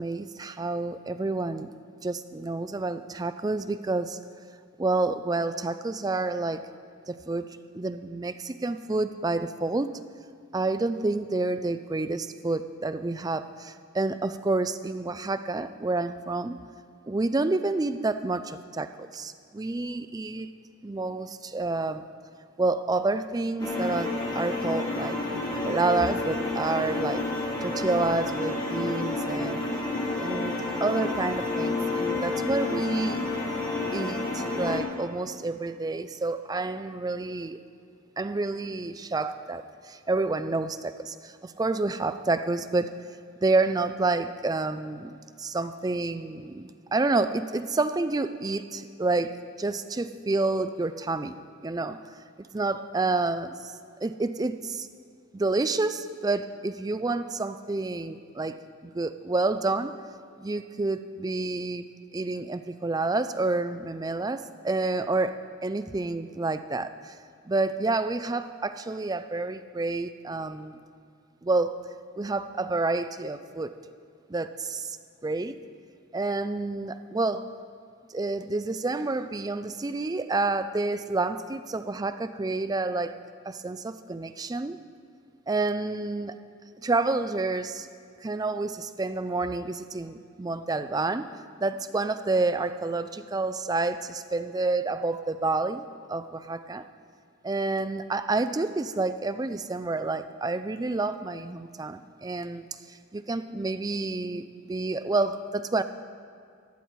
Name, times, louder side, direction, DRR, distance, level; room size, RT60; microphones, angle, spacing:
voice 1, 0.0-1.7 2.0-4.2 4.8-6.7 7.1-7.5 7.7-10.0 10.5-16.6 17.1-20.5 20.8-22.0 22.6-27.3 27.6-29.6 30.2-30.5 30.8-33.2 33.9-37.6 38.2-42.9 43.4-51.4 51.6-52.0 52.5-53.7 54.0-54.9 55.3-60.0 60.4-61.9 62.1-67.2 67.5-70.8 71.4-71.8 72.2-73.7 74.3-75.0 75.2-75.6 76.1-77.5 78.1-84.8 85.5-86.4 86.8-87.9 88.2-91.3 91.6-96.8 97.4-105.8, right 3 dB, 15° right, 11 dB, 0.3 m, -29 dB
sound 1, 23.6-34.8, left 2 dB, 20° left, 1.8 m, -30 dB
15.0 x 9.9 x 4.7 m, 2.3 s
head